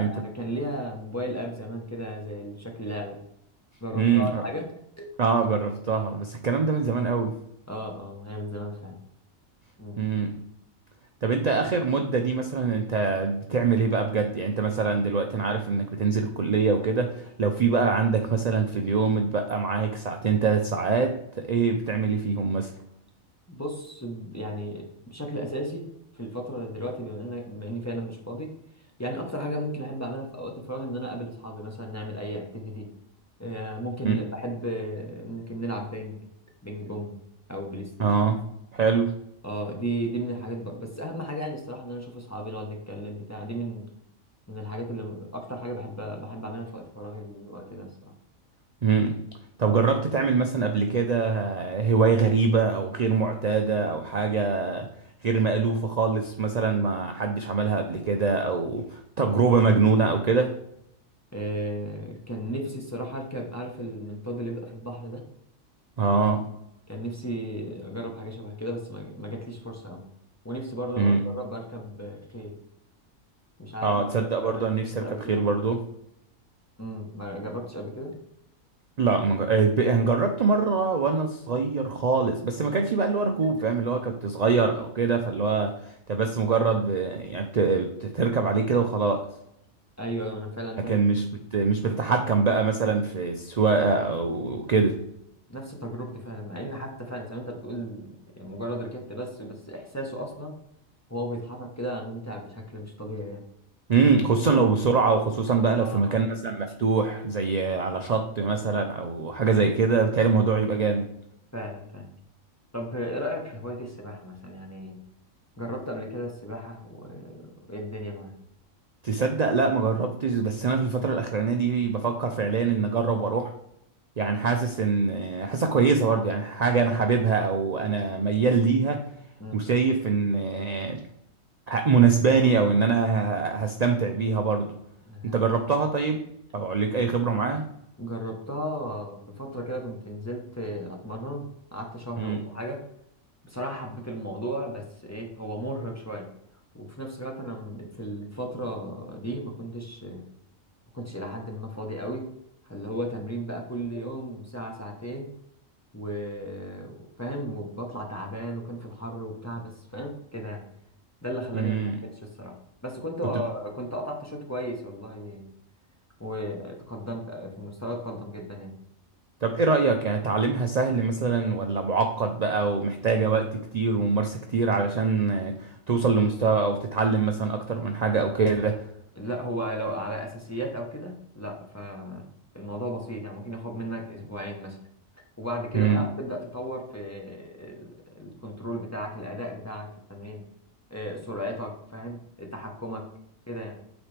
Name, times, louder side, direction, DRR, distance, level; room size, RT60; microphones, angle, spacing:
voice 1, 0.0-3.2 3.8-4.7 5.0-5.1 7.7-9.0 9.8-10.0 23.5-25.8 26.1-28.5 29.0-32.9 33.4-36.2 36.6-37.2 37.5-38.1 39.4-43.9 44.5-48.1 61.3-65.2 66.9-70.0 70.4-72.6 73.6-74.6 74.9-75.5 76.8-78.2 90.0-91.1 95.5-98.1 98.3-100.6 101.1-103.4 104.5-104.7 105.8-106.2 111.5-112.1 112.7-115.0 115.6-118.3 129.4-129.6 135.1-135.6 138.0-142.8 143.4-146.3 146.7-150.3 150.9-152.3 152.6-155.3 155.9-160.6 161.2-165.5 166.2-168.7 179.2-182.3 182.5-184.8 185.4-190.4 190.9-193.1 193.5-193.8, equal, 15° left, 0 dB, 0.8 m, -35 dB
voice 2, 3.9-4.4 5.2-7.3 10.0-10.4 11.2-21.2 21.5-22.7 34.0-34.2 38.0-38.4 38.7-39.1 48.8-49.2 49.6-54.9 55.2-60.5 66.0-66.5 71.0-71.3 73.8-75.8 79.0-89.2 90.8-95.0 103.9-111.0 119.0-123.5 124.2-129.0 129.5-131.0 131.7-134.7 135.2-136.2 136.5-137.6 142.2-142.4 161.5-162.0 169.4-178.9 185.7-186.0, right 5 dB, 60° right, 4 dB, 0.4 m, -24 dB
9.0 x 4.1 x 3.3 m, 0.75 s
omnidirectional pair, 1.4 m